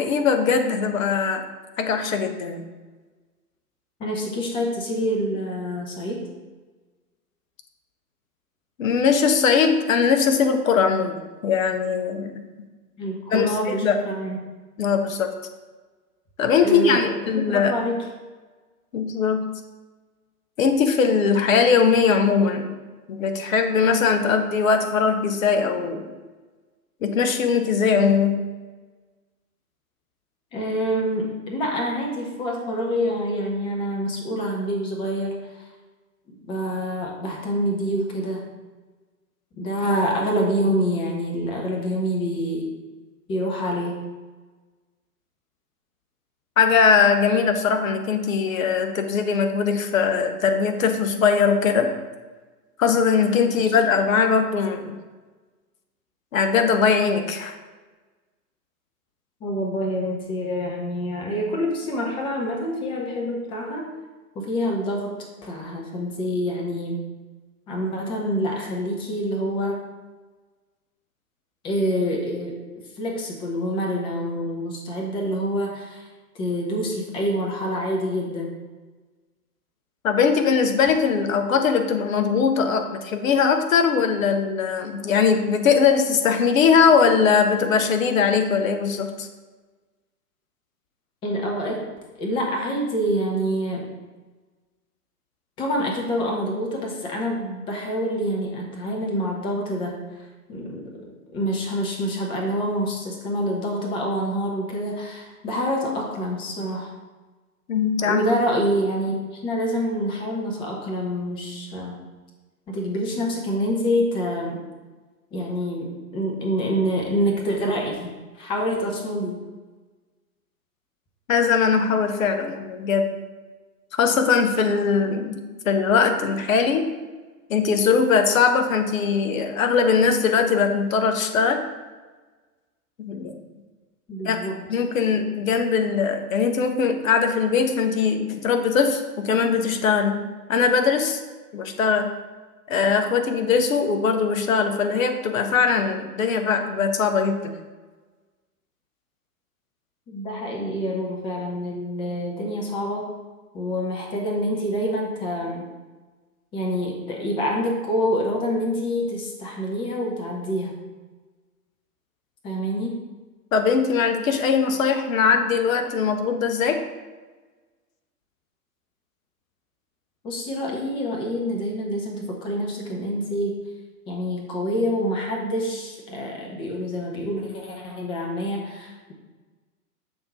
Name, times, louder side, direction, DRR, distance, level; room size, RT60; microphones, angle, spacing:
voice 1, 0.0-1.4 1.8-2.6 8.8-12.4 13.3-14.0 14.8-15.3 16.4-17.7 18.9-19.5 20.6-22.8 23.1-26.1 27.0-28.4 46.6-51.9 52.8-55.0 56.3-57.6 80.0-89.3 107.7-108.2 121.3-123.2 124.0-126.8 127.5-131.6 133.0-133.4 134.2-140.2 140.5-141.2 141.5-142.1 142.7-147.5 163.5-166.8, left 6 dB, 55° left, 6 dB, 0.8 m, -20 dB
voice 2, 4.0-6.2 13.0-14.4 16.6-17.1 17.4-18.0 30.5-35.7 36.3-38.5 39.6-42.7 43.3-44.0 53.7-53.8 59.4-63.8 64.3-67.0 67.7-69.8 71.6-72.6 73.0-76.1 76.3-78.5 91.2-91.8 92.2-93.9 95.6-101.0 101.3-106.9 108.0-112.0 112.7-114.6 115.3-119.4 134.1-134.6 150.1-153.1 153.5-155.7 156.5-160.8 162.4-163.0 170.2-173.6 174.1-179.1, equal, 10° left, 0 dB, 0.6 m, -26 dB
6.7 x 3.6 x 4.2 m, 1.3 s
figure-of-eight pair, 115°, 47 cm